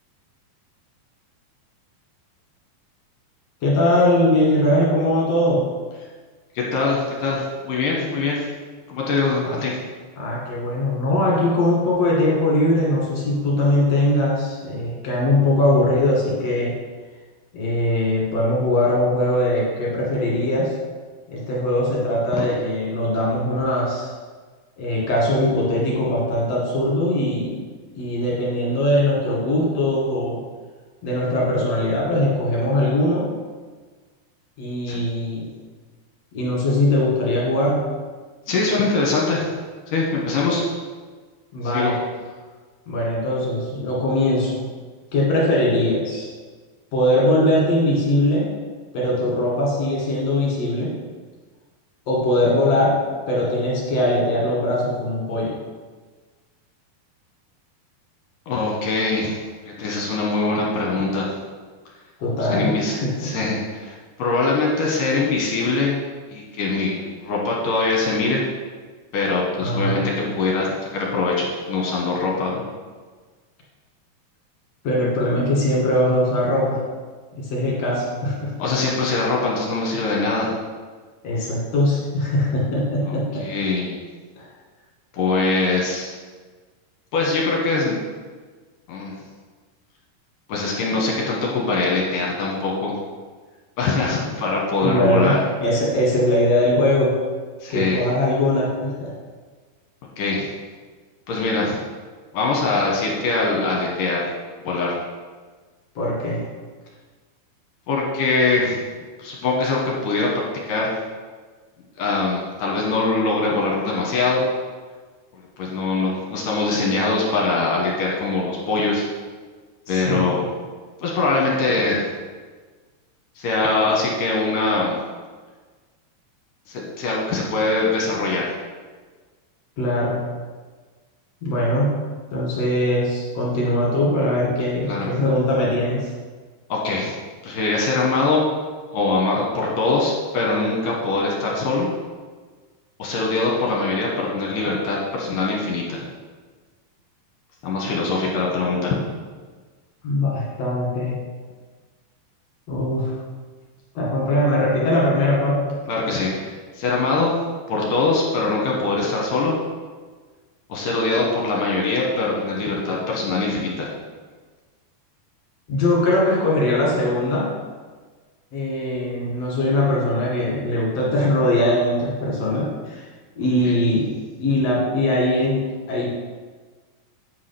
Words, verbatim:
¿Qué tal, bien Israel? ¿Cómo va todo? ¿Qué tal? ¿Qué tal? Muy bien, muy bien. ¿Cómo te digo a ti? Ah, qué bueno. No, aquí con un poco de tiempo libre, no sé si tú también tengas, eh, que ando un poco aburrido, así que eh, podemos jugar un juego de ¿qué preferirías? Este juego se trata de que nos damos unos casos hipotéticos bastante absurdos y, y dependiendo de nuestros gustos o de nuestra personalidad, pues escogemos alguno y, y no sé si te gustaría jugar. Sí, suena interesante. Sí, empecemos. Sigo. Vale. Bueno, entonces yo comienzo. ¿Qué preferirías? ¿Poder volverte invisible, pero tu ropa sigue siendo visible? ¿O poder volar, pero tienes que aletear los brazos como un pollo? Ok, fíjate, esa es una muy buena pregunta. Ser Total. invisible. Probablemente ser invisible y que mi ropa todavía se mire, pero pues obviamente Ajá. que pudiera sacar provecho pues, no usando ropa, ¿no? Pero el problema es que siempre vas a usar ropa. Ese es el caso. O sea, siempre usar ropa, entonces no me sirve de nada. Exacto. Ok, pues, pues yo creo que es, mm, pues es que no sé qué tanto ocuparía letear tampoco para, para poder Bueno, volar. esa, esa es la idea del juego, que Sí, escojas alguna. ok. Pues mira, vamos a decir que al aletear, volar. ¿Por qué? Porque pues, supongo que es algo que pudiera practicar. Ah, tal vez no logre volar demasiado, porque pues no, no, no estamos diseñados para aletear como los pollos, Sí. pero pues probablemente sea así que una, se- sea algo que se puede desarrollar. Claro. Bueno, entonces continúa tú para ver qué, Claro. qué pregunta me tienes. Ok, preferiría ser amado o amado por todos, pero nunca poder estar solo, o ser odiado por la mayoría para tener libertad personal infinita. Está más filosófica la pregunta. Bastante. Uf, está compleja. ¿Me repite la primera parte? Claro que sí. Ser amado por todos, pero nunca poder estar solo, o ser odiado por la mayoría, pero tener libertad personal infinita. Yo creo que escogería la segunda. Eh, no soy una persona que le gusta estar rodeada de muchas personas. Ok, Y, y, la, y ahí, en- ahí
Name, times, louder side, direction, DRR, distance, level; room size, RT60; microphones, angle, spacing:
voice 1, 3.6-5.7 9.4-9.6 10.2-16.7 17.5-20.7 21.3-24.1 24.8-27.6 27.9-30.4 31.0-33.3 34.6-35.5 36.3-37.9 41.5-42.0 42.9-44.6 45.1-46.3 46.9-48.5 48.9-50.9 52.1-53.0 53.3-55.5 62.2-63.3 69.6-70.0 74.8-76.8 77.4-78.5 81.2-83.5 84.4-84.5 94.8-97.1 97.7-99.1 105.9-106.4 119.9-120.3 129.8-130.2 131.4-132.0 132.3-136.1 150.0-151.2 152.7-153.1 153.9-155.7 165.7-167.5 168.5-173.0 173.4-174.1 174.4-176.1, left 1 dB, 45° left, -4 dB, 2.8 m, -21 dB
voice 2, 6.5-8.4 8.9-9.7 22.3-22.5 34.9-35.0 38.5-39.5 39.9-40.7 41.7-41.9 58.5-59.4 59.8-61.3 62.4-66.0 66.3-68.4 69.1-72.6 78.6-80.5 83.1-83.2 83.4-84.0 85.1-86.1 87.1-88.0 88.9-89.1 90.5-93.0 93.8-95.4 97.6-98.0 100.2-100.5 101.3-101.8 102.3-104.3 104.6-105.0 107.9-108.8 109.2-110.3 110.7-110.9 112.0-114.4 115.6-119.0 119.9-120.5 121.0-122.0 123.4-125.0 126.7-128.5 134.9-135.1 136.7-137.2 137.4-138.4 138.9-141.9 143.0-146.0 147.6-149.0 155.9-156.5 156.8-157.3 157.7-159.6 160.7-163.9 173.6-173.7, left 3 dB, 65° left, -2 dB, 2.6 m, -22 dB
8.4 x 4.9 x 5.8 m, 1.4 s
omnidirectional pair, 4.5 m